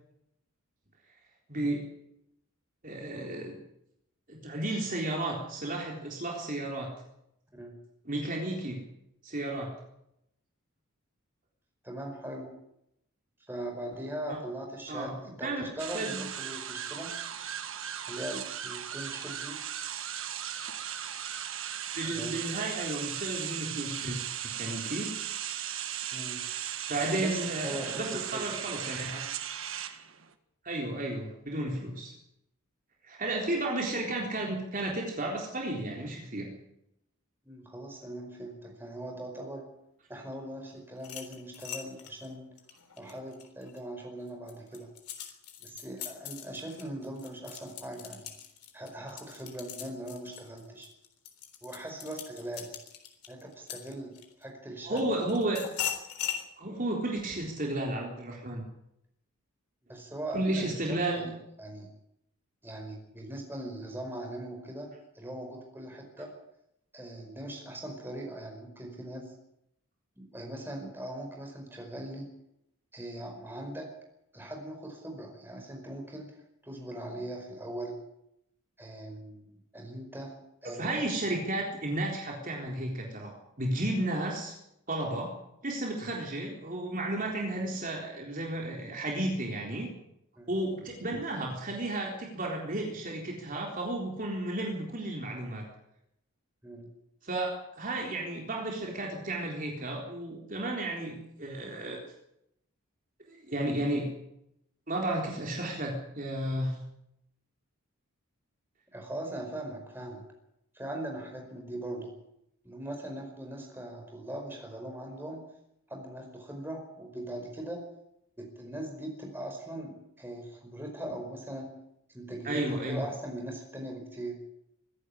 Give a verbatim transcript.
بتعديل سيارات، سلاح إصلاح سيارات، مم. ميكانيكي سيارات. تمام، حلو. فبعديها اه طلعت الشهادة. آه. انت بتعمل بتشتغل بتدرس. بالقسط اللي في السينما، اللي هي الفيلم سكول دي؟ ولا بال- ايه؟ بالنهاية أيوة بشتغل مهندس ميكانيكي. مم. بعدين بس آه، آه بس بس اتخرج خلص يعني. ايوه ايوه بدون فلوس. هلا في بعض الشركات كانت كانت تدفع بس قليل يعني مش كثير. مم، خلاص تمام فهمتك. يعني هو تعتبر احنا برضه نفس الكلام، لازم نشتغل عشان لو حابب تقدم على شغلانة بعد كده. بس أنا شايف إن النظام ده مش أحسن حاجة يعني. ه- هاخد خبرة منين لو أنا مشتغلتش؟ وحاسس إن هو استغلال. يعني أنت بتستغل حاجة هو الشاب. هو هو كل شيء استغلال عبد الرحمن. بس هو كل شيء أنا استغلال. شايفه يعني، يعني بالنسبة للنظام عالمي وكده اللي هو موجود في كل حتة، آه، ده مش أحسن طريقة. يعني ممكن في ناس آه، مثلا أنت أه ممكن مثلا تشغلني آه، عندك لحد ما آخد خبرة. يعني مثلا أنت ممكن تصبر عليا في الأول، آم، إن أنت آه، شوف هاي ممكن. الشركات الناجحة بتعمل هيك ترى بتجيب ناس طلبة لسه متخرجة ومعلومات عندها لسه زي ما حديثة يعني، وبتقبلناها بتخليها تكبر بشركتها فهو بكون ملم بكل المعلومات. مم. فهاي يعني بعض الشركات بتعمل هيك. وكمان يعني آه، يعني يعني ما بعرف كيف اشرح لك آه، خلاص أنا فاهمك فاهمك. في عندنا حاجات من دي برضو، اللي هم مثلا ياخدوا الناس كطلاب يشغلوهم عندهم لحد ما ياخدوا خبرة. وبعد كده بت- الناس دي بتبقى أصلا آه، خبرتها أو مثلا إنتاجيتها ايوه بتبقى ايوه. أحسن من الناس التانية بكتير.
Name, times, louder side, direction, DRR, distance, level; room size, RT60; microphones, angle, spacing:
voice 1, 1.5-1.8 2.8-3.6 4.3-6.9 8.1-8.8 9.2-9.7 14.3-14.4 14.9-15.2 15.4-15.6 15.9-16.3 22.0-24.2 24.5-25.1 26.9-29.2 30.6-32.1 33.0-36.5 54.8-55.6 56.6-58.6 60.3-61.2 80.8-84.6 84.9-85.3 85.6-89.9 90.5-95.7 97.2-102.0 103.3-104.1 104.9-106.8 122.4-123.1, right 1 dB, 35° right, 0 dB, 3.8 m, -33 dB
voice 2, 11.8-12.5 13.5-17.1 18.1-19.6 22.0-22.4 26.1-26.4 27.0-28.5 37.4-39.7 40.1-42.5 43.0-44.9 45.6-48.3 48.7-50.9 51.6-52.7 53.3-54.1 54.4-55.4 59.9-61.3 61.6-61.9 62.6-66.3 66.9-69.3 70.2-72.3 72.9-73.9 74.3-76.3 76.6-77.9 78.8-80.3 80.6-81.1 90.4-90.5 96.6-96.9 108.9-110.2 110.7-112.1 112.6-115.4 115.9-117.8 118.4-121.7 122.1-124.4, right 1 dB, 10° right, 2 dB, 5.1 m, -40 dB
sound 1, 15.8-30.3, right 10 dB, 60° right, 1.6 m, -37 dB
sound 2, 41.0-43.8 44.3-54.4 55.0-56.5, left 10 dB, 90° left, 3.7 m, -40 dB
23.5 x 11.5 x 9.8 m, 0.79 s
head